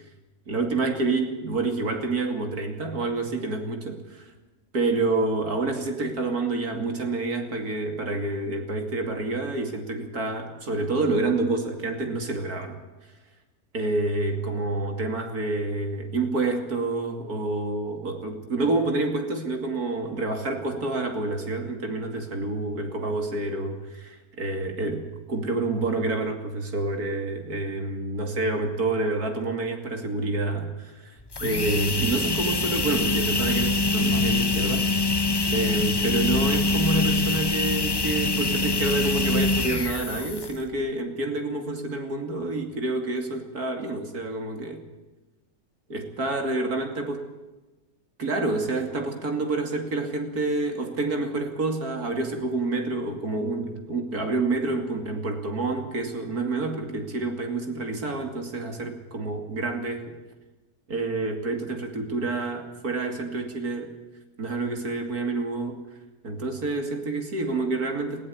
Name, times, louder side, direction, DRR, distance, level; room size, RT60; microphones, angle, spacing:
voice 1, 0.5-4.3 4.7-12.8 13.7-35.2 35.5-44.8 45.9-47.2 48.2-60.1 60.9-64.0 64.4-65.8 66.2-68.2, right 2 dB, 75° right, 4 dB, 3.0 m, -28 dB
sound 1, 31.2-40.7, left 3 dB, 25° left, 0.5 m, -24 dB
20.0 x 15.5 x 8.6 m, 1.1 s
omnidirectional pair, 1.6 m